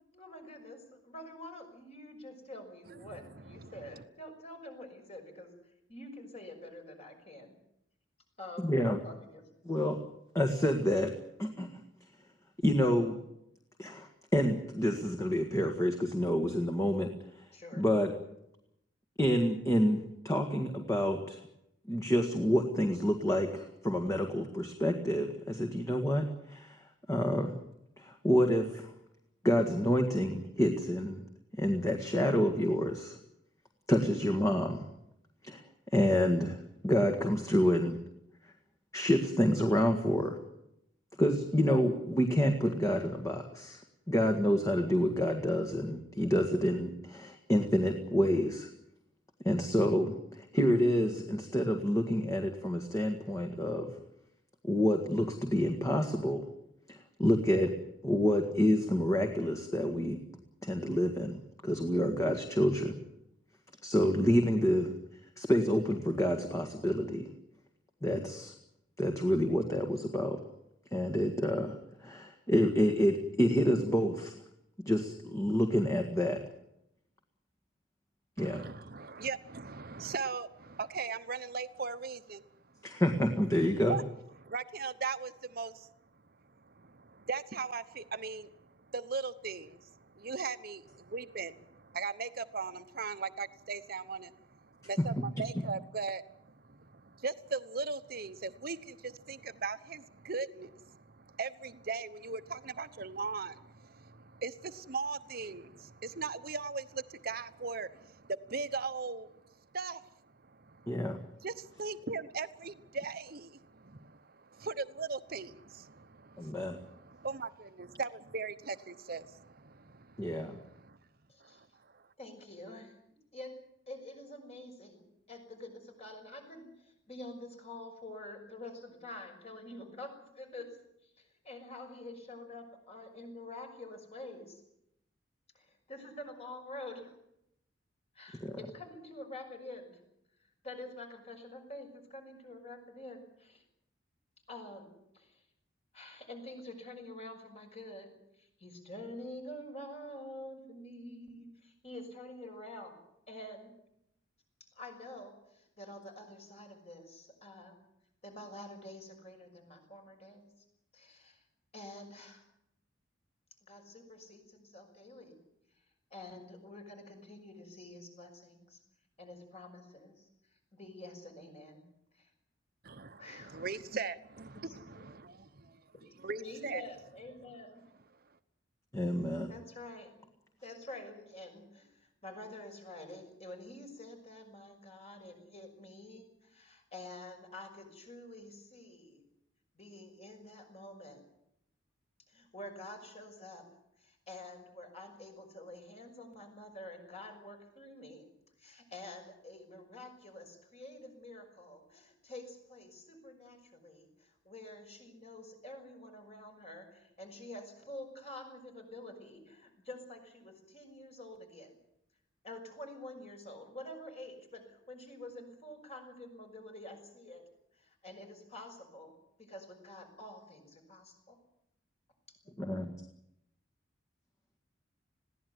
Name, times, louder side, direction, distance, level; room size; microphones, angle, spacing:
voice 1, 0.0-5.5 5.9-7.5 8.4-9.4 17.5-17.8 121.3-121.7 122.2-123.0 123.3-123.5 123.9-130.7 131.0-134.6 135.5-137.1 138.1-140.0 140.4-143.6 144.5-145.4 145.9-153.0 153.3-153.8 154.7-157.8 158.2-160.6 160.9-161.4 161.7-162.4 163.7-165.4 166.1-168.8 169.2-170.3 170.7-171.8 172.1-172.3 173.2-173.8 174.5-175.1 176.3-177.8 179.5-180.1 180.6-189.2 189.7-191.2 192.3-193.6 194.0-198.3 198.6-211.8 212.4-217.4 217.7-219.1 219.4-221.4 222.3-222.6, left 1 dB, 35° left, 6.1 m, -48 dB
voice 2, 3.0-4.0 78.4-82.8 83.9-84.0 84.4-85.9 86.6-109.4 109.7-121.0 121.4-122.1 172.8-175.8 176.2-176.8, right 4 dB, 55° right, 1.0 m, -39 dB
voice 3, 8.6-9.0 9.6-10.0 10.3-11.1 11.4-11.7 12.6-13.2 13.8-17.1 17.4-17.5 17.8-18.1 19.2-21.4 21.9-27.5 28.0-28.9 29.4-31.2 31.5-33.2 33.9-34.8 35.4-35.6 35.9-38.0 38.9-40.4 41.2-43.8 44.1-48.7 49.4-53.9 54.6-56.4 56.9-57.7 58.0-60.2 60.6-63.0 63.8-64.9 65.4-67.3 68.0-68.5 69.0-70.4 70.9-71.8 72.0-74.3 74.8-76.4 78.4-78.7 82.8-84.0 95.0-95.1 110.9-111.2 116.4-116.8 120.2-120.6 138.4-138.6 178.9-179.5 222.7-222.8, equal, 15° left, 1.8 m, -28 dB
21.5 x 16.5 x 9.6 m
head